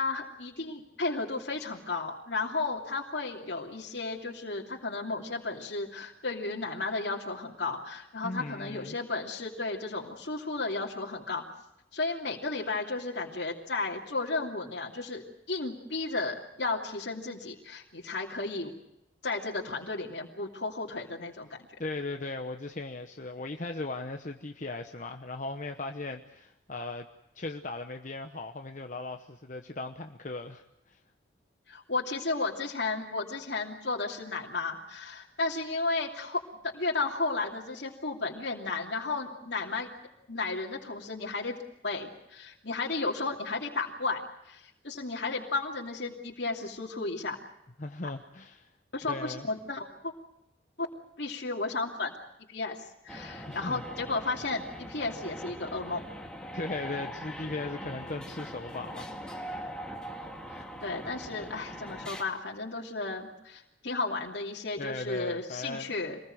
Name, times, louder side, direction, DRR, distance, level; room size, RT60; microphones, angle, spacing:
voice 1, 0.0-11.4 11.9-15.2 15.5-18.7 19.2-21.7 31.7-39.9 40.3-41.6 41.8-44.2 44.5-47.4 48.9-50.1 50.8-50.9 51.2-52.1 52.5-56.1 60.5-66.2, left 3 dB, 65° left, -1 dB, 2.8 m, -33 dB
voice 2, 8.2-9.0 21.8-27.1 27.3-31.0 47.8-48.7 49.1-49.5 53.5-53.8 56.5-59.7 64.8-65.9, left 2 dB, 40° left, 5 dB, 1.0 m, -38 dB
sound 1, 53.1-62.2, equal, 5° left, 2.3 m, -41 dB
26.0 x 20.0 x 7.8 m, 0.84 s
head